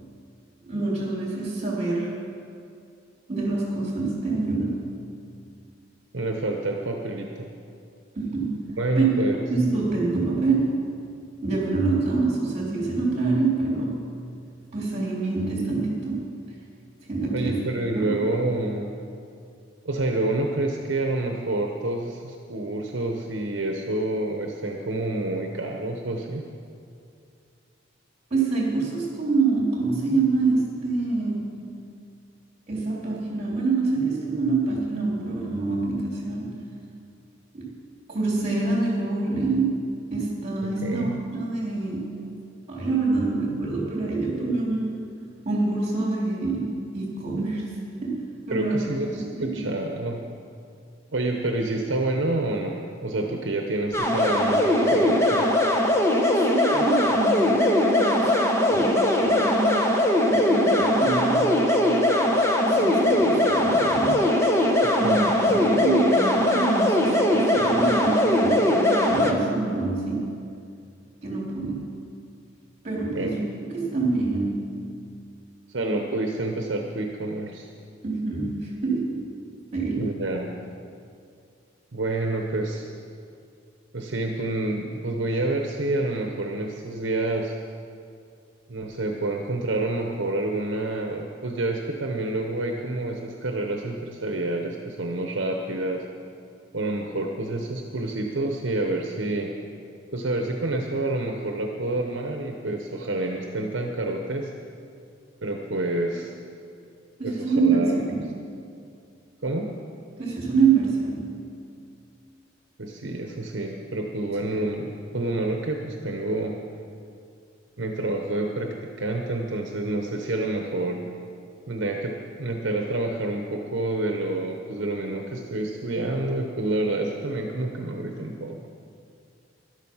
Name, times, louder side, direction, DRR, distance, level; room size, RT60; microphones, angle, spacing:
voice 1, 0.7-2.1 3.3-4.9 8.1-10.9 11.4-14.1 14.7-16.3 17.1-17.6 17.9-18.3 28.3-31.8 32.7-36.7 37.5-37.7 38.1-39.8 40.1-42.3 42.7-45.0 45.4-48.8 49.3-49.6 56.2-59.9 60.3-61.6 62.6-64.3 65.0-70.4 71.2-72.0 72.8-73.4 73.7-74.9 78.0-79.2 79.7-80.2 107.2-108.3 110.2-111.4, right 3 dB, 35° right, -3 dB, 3.9 m, -26 dB
voice 2, 6.1-7.5 8.8-9.4 17.3-18.9 19.8-26.4 40.8-41.1 48.5-50.2 51.1-55.4 65.0-65.2 73.1-73.3 75.7-77.7 80.0-80.5 81.9-82.9 83.9-87.6 88.7-96.0 96.7-99.5 100.1-104.5 105.4-106.3 107.2-108.0 109.4-109.7 112.8-116.6 117.8-121.1 121.7-128.7, right 2 dB, 70° right, 2 dB, 1.0 m, -28 dB
sound 1, 53.9-69.3, left 1 dB, 15° left, 1.2 m, -21 dB
12.5 x 12.0 x 5.6 m, 2.4 s
head